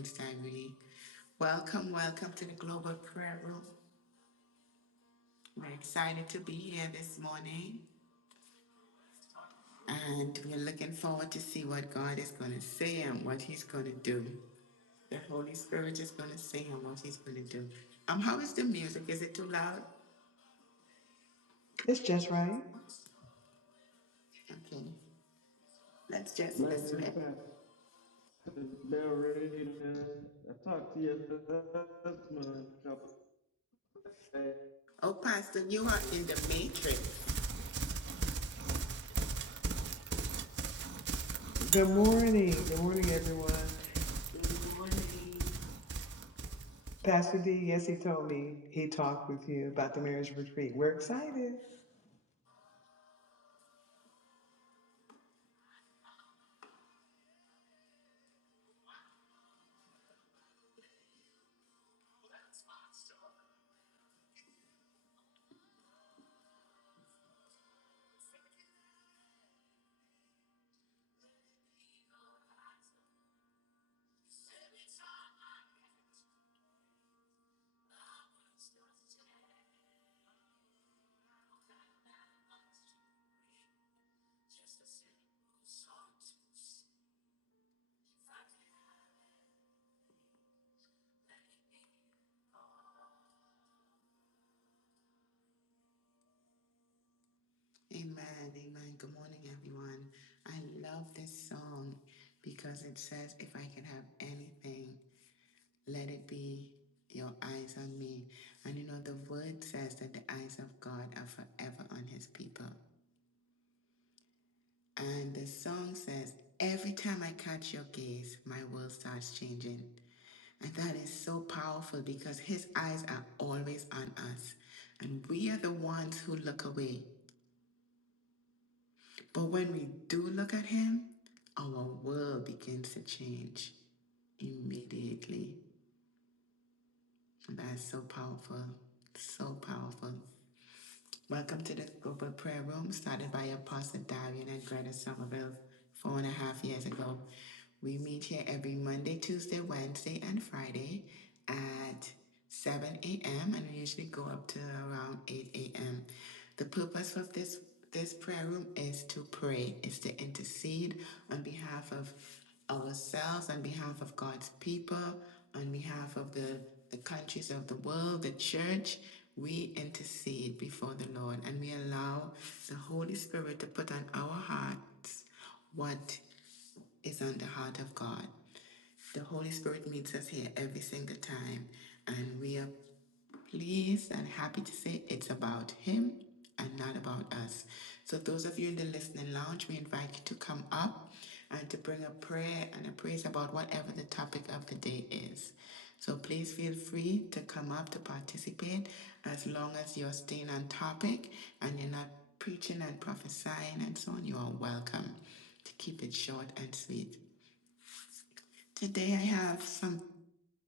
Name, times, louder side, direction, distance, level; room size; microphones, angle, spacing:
voice 1, 0.0-3.7 5.6-7.8 8.4-21.2 22.9-23.9 24.3-25.0 25.4-27.1 27.8-28.3 35.0-37.4 39.1-39.6 40.2-40.3 44.3-45.7 46.2-46.3 52.6-53.1 55.1-55.2 55.7-56.3 56.6-56.8 58.9-59.1 62.3-63.3 65.9-66.2 71.2-71.3 72.2-72.7 74.3-75.6 77.9-78.3 78.6-78.7 81.7-81.8 82.1-82.2 82.5-82.6 84.5-85.0 85.7-86.8 88.3-88.5 88.8-88.9 91.3-91.4 91.7-91.8 92.5-93.1 97.9-105.0 105.9-106.7 107.1-112.8 115.0-116.3 116.6-119.9 120.2-127.1 129.0-131.1 131.6-133.7 134.4-135.6 137.5-138.8 139.1-140.2 140.6-141.0 141.3-145.6 145.9-152.1 152.5-157.6 157.9-182.7 183.3-186.2 186.6-202.1 202.4-207.1 207.4-207.5 207.8-210.0, left 3 dB, 60° left, 1.6 m, -41 dB
voice 2, 21.8-22.6 34.2-34.3 41.6-44.1 47.0-51.8, left 1 dB, 30° left, 1.6 m, -32 dB
voice 3, 26.6-27.3 28.4-33.1 34.0-34.6 36.0-36.1, left 2 dB, 85° left, 1.6 m, -39 dB
Livestock farm animals working animals, 35.8-47.0, right 3 dB, 50° right, 1.6 m, -37 dB
26.5 x 26.5 x 4.6 m
head